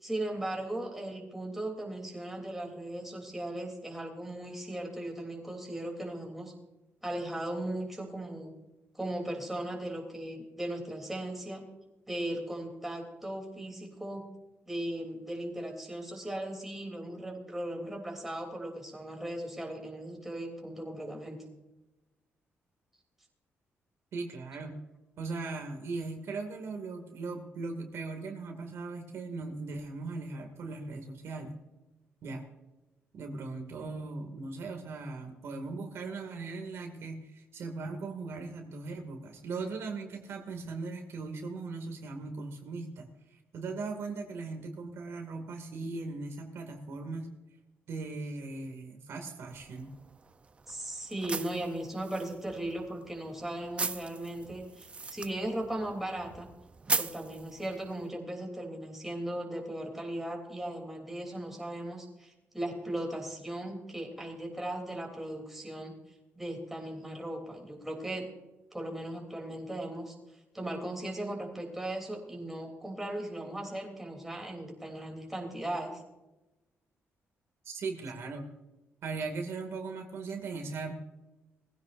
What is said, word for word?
Sin embargo, el punto que mencionas de las redes sociales es algo muy cierto. Yo también considero que nos hemos alejado mucho como, como personas de lo que, de nuestra esencia, del contacto físico, de, de la interacción social en sí, y lo hemos, re- lo hemos reemplazado por lo que son las redes sociales. En eso estoy punto completamente. Sí, claro. O sea, y es- creo que lo, lo, lo, lo que peor que nos ha pasado es que nos dejemos alejar por las redes sociales. Ya. De pronto, no sé, o sea, podemos buscar una manera en la que se puedan conjugar esas dos épocas. Lo otro también que estaba pensando era que hoy somos una sociedad muy consumista. ¿No te has dado cuenta que la gente compra la ropa así en esas plataformas de fast fashion? Sí, no, y a mí esto me parece terrible porque no sabemos realmente, si bien es ropa más barata, pues también es cierto que muchas veces termina siendo de peor calidad y además de eso no sabemos la explotación que hay detrás de la producción de esta misma ropa. Yo creo que por lo menos actualmente debemos tomar conciencia con respecto a eso y no comprarlo y si lo vamos a hacer, que no sea en tan grandes cantidades. Sí, claro. Habría que ser un poco más consciente en esa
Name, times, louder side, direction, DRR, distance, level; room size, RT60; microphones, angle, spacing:
voice 1, 0.0-6.5 7.0-8.5 8.9-11.6 12.1-14.2 14.7-21.4 50.7-56.5 57.0-65.9 66.3-68.3 68.7-70.1 70.5-76.0, right 1 dB, 5° right, 0 dB, 3.3 m, -37 dB
voice 2, 24.1-24.8 25.2-31.5 32.2-32.4 33.1-47.3 47.9-49.9 77.6-78.5 79.0-80.9, right 3 dB, 65° right, 4 dB, 2.4 m, -39 dB
sound 1, 49.5-58.1, right 4 dB, 25° right, 0.6 m, -39 dB
21.0 x 16.0 x 2.6 m, 1.0 s
cardioid pair, 160°, 5 cm